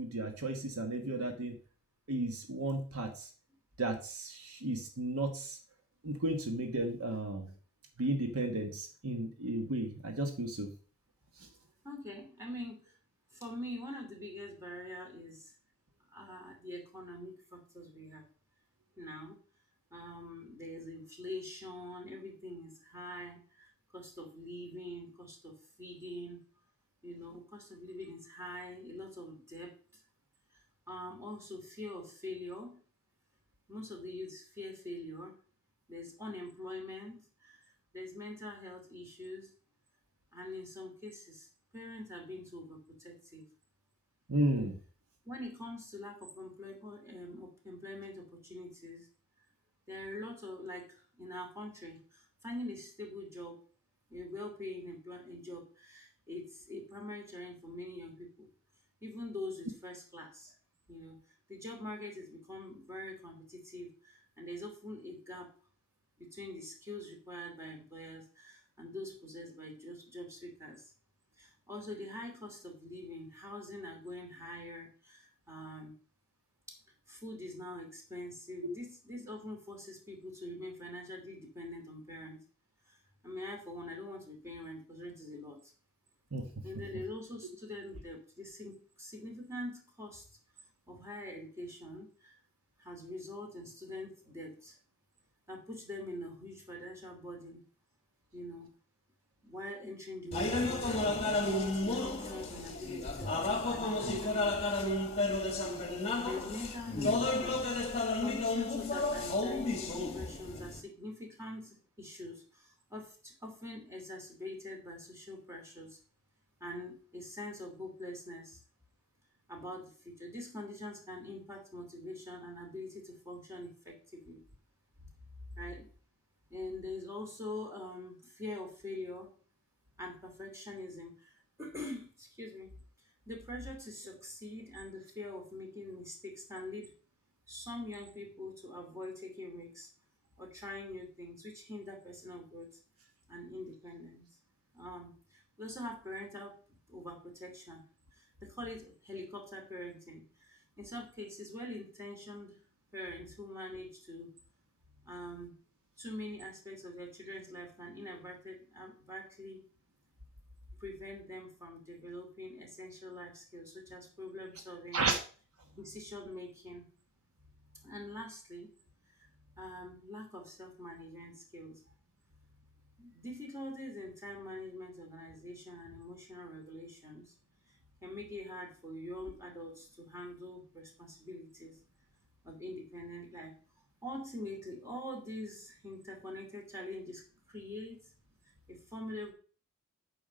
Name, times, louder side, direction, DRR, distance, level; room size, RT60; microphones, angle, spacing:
voice 1, 0.0-1.6 2.1-3.3 3.8-5.6 6.0-7.5 8.0-10.7 44.3-44.8 86.3-86.4 164.9-165.2, right 2 dB, 65° right, 5 dB, 1.2 m, -34 dB
voice 2, 11.8-13.0 13.3-15.5 16.1-18.3 19.0-19.4 19.9-26.4 27.0-30.0 30.9-32.8 33.7-35.4 35.9-39.5 40.3-41.5 41.7-43.4 45.2-49.1 49.9-53.6 54.1-58.5 59.0-60.5 60.9-61.2 61.5-65.5 66.2-70.8 71.4-75.9 76.7-76.8 77.1-82.4 82.9-83.0 83.2-85.7 86.6-90.3 90.9-92.4 92.8-94.7 95.5-97.6 98.3-98.7 99.4-104.7 106.2-107.7 108.2-116.0 116.6-118.6 119.5-124.4 125.6-125.9 126.5-129.3 130.0-132.7 133.3-136.9 137.5-139.9 140.4-142.7 143.3-144.3 144.7-147.8 148.1-152.6 152.9-154.3 155.0-155.6 156.0-159.6 160.8-165.0 165.7-166.9 167.8-168.7 169.2-169.3 169.6-171.8 173.0-177.3 177.7-181.8 182.4-183.5 184.0-188.0 188.7-189.3, left 1 dB, 15° right, 0 dB, 2.9 m, -45 dB
sound 1, 100.3-110.8, left 2 dB, 30° left, 1.8 m, -33 dB
8.9 x 5.0 x 6.5 m, 0.41 s
head